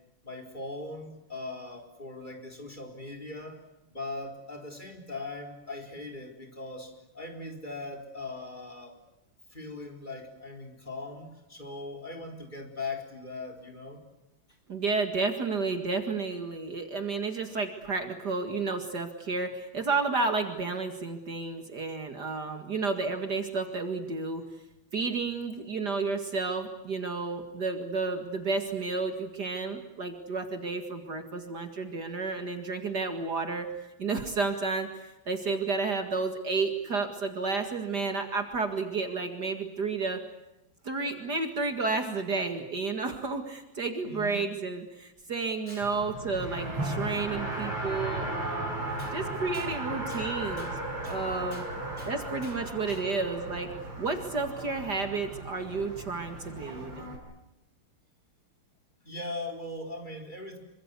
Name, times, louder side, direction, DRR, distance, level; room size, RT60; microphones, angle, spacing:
voice 1, 0.2-3.6 3.9-9.0 9.5-14.0 44.0-44.5 45.7-45.9 49.0-49.2 49.5-49.7 50.1-50.2 50.6-50.8 51.0-51.2 51.5-51.7 52.0-52.1 52.4-52.6 52.9-53.0 59.0-60.6, left 2 dB, 20° left, 5 dB, 4.4 m, -40 dB
voice 2, 14.7-24.4 24.9-40.2 40.8-48.7 49.1-50.7 51.1-51.6 52.1-53.7 54.0-57.1, right 4 dB, 50° right, 6 dB, 2.5 m, -31 dB
Race car auto racing, 45.8-57.2, right 1 dB, 80° right, 7.8 m, -36 dB
27.5 x 24.5 x 8.3 m, 0.90 s
omnidirectional pair, 2.4 m